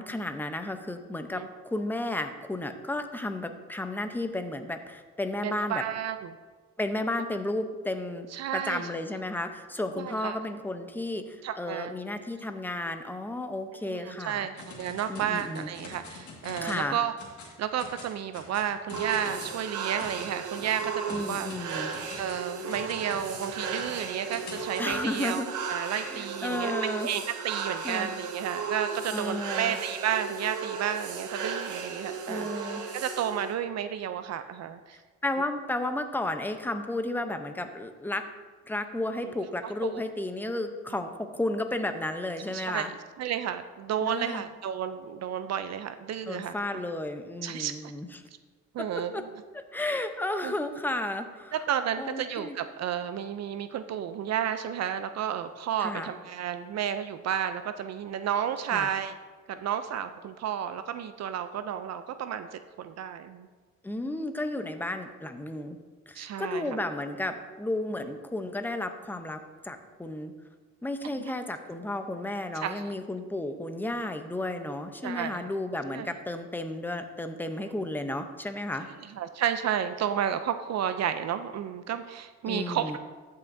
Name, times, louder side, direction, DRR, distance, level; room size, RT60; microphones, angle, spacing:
voice 1, 0.0-5.8 6.8-8.3 8.5-14.5 15.1-15.7 16.6-17.0 21.1-21.9 24.8-25.5 25.9-27.1 27.8-28.1 29.1-29.8 32.3-32.8 35.2-38.3 38.7-42.9 44.0-44.4 46.3-48.2 48.8-48.9 49.1-49.2 49.5-51.5 52.0-52.6 55.8-56.1 58.7-58.9 63.8-65.8 66.1-70.3 70.8-78.9 82.5-83.0, left 1 dB, 5° left, 7 dB, 0.7 m, -33 dB
voice 2, 5.4-6.4 8.3-8.9 10.0-10.3 11.4-11.9 13.9-17.1 17.6-21.0 21.3-21.5 22.2-25.4 25.7-26.8 27.0-35.0 39.2-39.3 39.8-40.0 42.5-42.9 43.2-46.5 47.4-47.9 48.7-49.3 50.4-50.5 51.5-59.1 59.5-63.5 66.1-66.8 71.0-71.3 72.6-72.8 75.0-75.5 75.9-76.1 79.1-83.0, right 9 dB, 60° right, 10 dB, 0.5 m, -32 dB
sound 1, 14.6-16.9 17.2-17.5 17.8-24.9, left 4 dB, 70° left, 1.9 m, -45 dB
sound 2, 18.9-33.5, right 5 dB, 80° right, 0.9 m, -35 dB
14.5 x 5.7 x 2.7 m, 1.4 s
cardioid pair, 90°, 30 cm